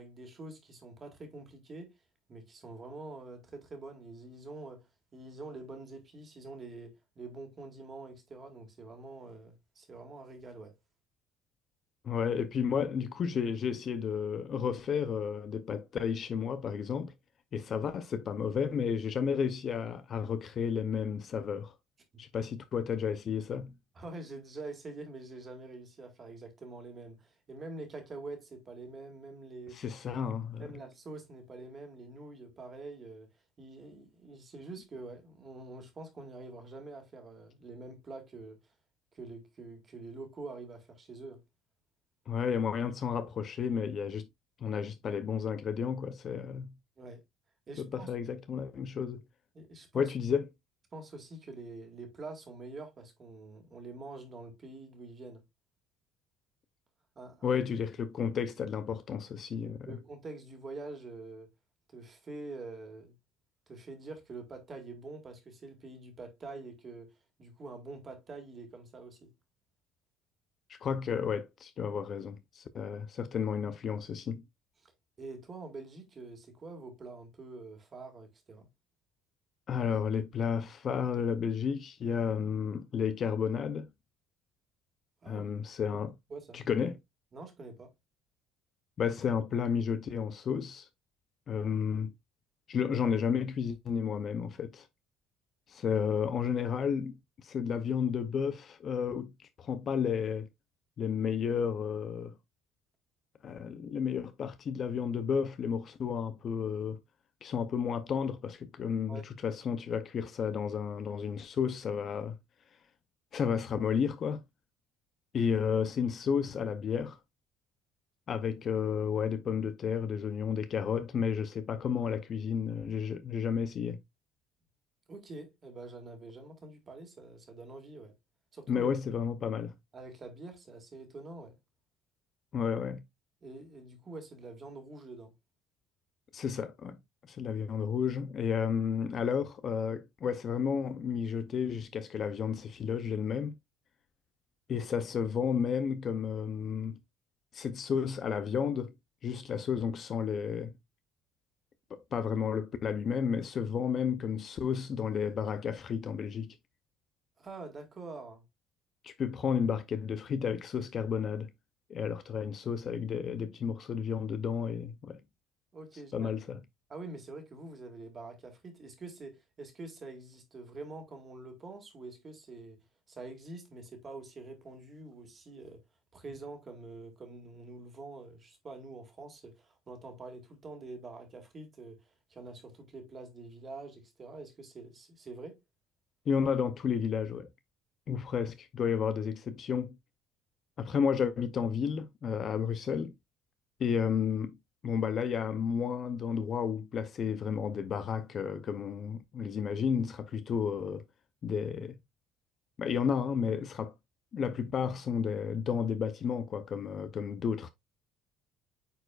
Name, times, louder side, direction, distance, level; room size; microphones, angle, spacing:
voice 1, 0.0-2.0 2.3-10.7 24.0-29.8 30.6-33.3 33.6-38.7 39.1-41.4 47.0-47.2 47.7-48.1 49.5-50.1 50.9-55.4 57.2-57.6 59.6-61.5 61.9-63.2 63.7-69.3 74.8-74.9 75.2-78.7 85.2-85.5 85.9-86.0 86.3-86.6 87.3-87.9 109.1-109.3 125.1-128.1 128.5-128.9 129.9-131.6 133.4-135.3 157.4-158.4 165.7-166.3 166.9-172.8 173.1-175.8 176.1-185.6 193.8-193.9, right 3 dB, 25° right, 2.0 m, -46 dB
voice 2, 12.0-17.1 17.5-21.7 22.2-23.7 29.7-30.7 42.3-44.3 44.6-46.7 47.8-49.2 49.9-50.5 57.4-60.0 70.7-74.4 79.7-83.9 85.3-86.1 86.5-87.0 89.0-90.9 91.5-92.1 92.7-94.9 95.7-100.5 101.0-102.4 103.4-107.0 107.4-112.4 113.3-114.4 115.3-117.2 118.3-124.0 128.7-129.8 132.5-133.0 136.3-137.0 137.3-143.5 144.7-147.0 147.5-148.9 149.2-150.8 151.9-156.6 159.0-161.5 161.9-165.2 166.1-166.6 186.3-187.5 188.1-190.0 190.8-193.1 193.8-194.6 194.8-201.0 201.4-202.0 202.8-203.9 204.3-207.7, left 7 dB, 30° left, 0.5 m, -32 dB
9.1 x 4.5 x 2.4 m
cardioid pair, 170°, 0 cm